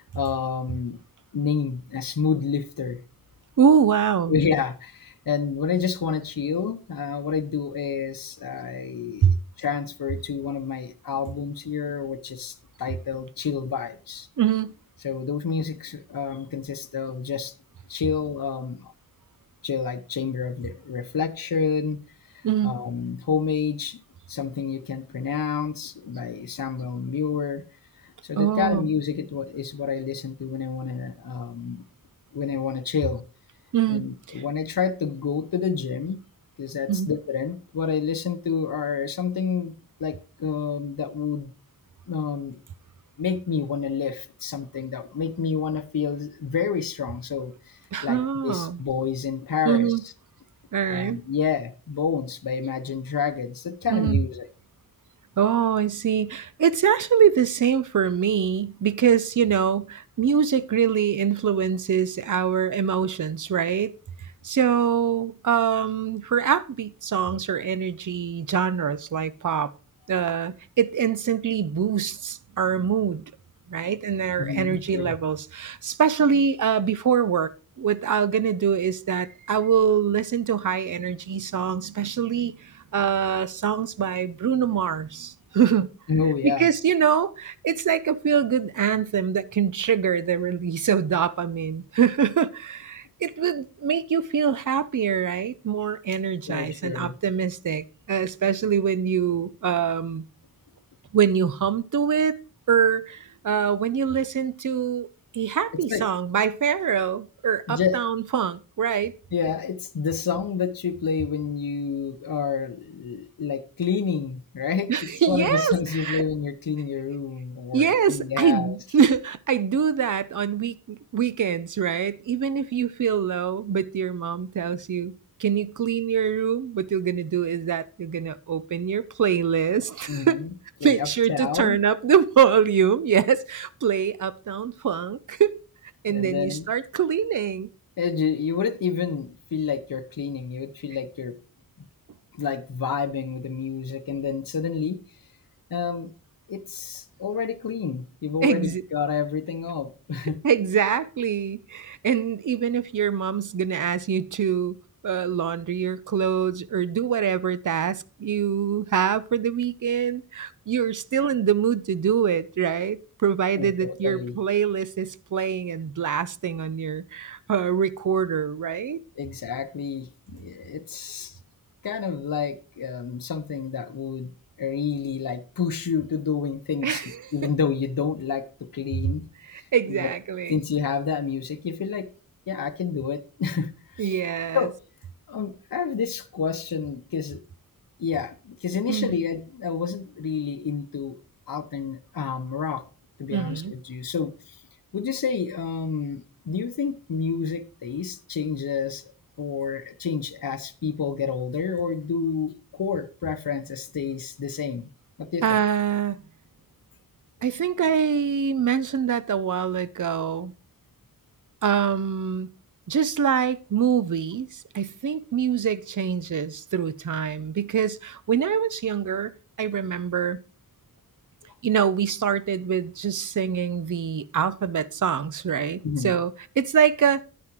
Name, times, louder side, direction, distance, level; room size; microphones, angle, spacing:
voice 1, 0.1-1.0 1.3-3.0 4.3-14.3 15.0-17.5 17.9-18.9 19.6-22.0 22.6-24.0 24.3-27.7 28.0-31.8 32.3-33.2 33.9-36.2 36.6-41.5 42.1-42.6 43.2-50.1 50.9-54.5 74.4-75.2 86.1-86.7 96.5-97.1 105.7-106.0 107.7-108.0 109.3-118.7 130.1-130.5 130.8-131.8 136.1-136.7 138.0-141.4 142.3-145.0 145.7-146.1 146.5-150.4 163.6-164.3 169.2-171.4 171.8-174.3 174.6-177.0 177.3-179.3 179.9-180.1 180.5-182.1 182.5-184.1 184.5-184.7 185.3-187.4 188.0-191.2 191.5-192.8 193.2-194.6 194.9-199.1 199.4-204.9 205.2-205.6 225.8-226.2, left 6 dB, 65° left, 0.8 m, -28 dB
voice 2, 3.6-4.4 9.2-9.4 14.4-14.7 22.4-22.8 28.4-28.9 33.7-34.1 36.9-37.1 47.9-48.8 49.6-50.0 50.7-51.2 53.9-54.2 55.4-63.9 64.4-69.7 70.1-73.2 73.7-77.5 77.8-85.9 86.4-100.2 101.1-102.4 102.7-105.1 105.3-109.1 114.9-116.2 117.7-125.1 125.4-130.4 130.8-135.5 136.0-137.7 148.4-148.8 150.4-154.8 155.0-169.0 176.8-177.3 179.5-180.6 184.0-184.7 188.9-189.2 193.3-193.8 205.4-206.2 207.4-210.5 211.6-212.5 212.9-219.3 219.6-220.4 221.6-227.2, right 8 dB, 55° right, 0.5 m, -24 dB
10.5 x 9.5 x 3.0 m
wide cardioid pair, 90°, 38 cm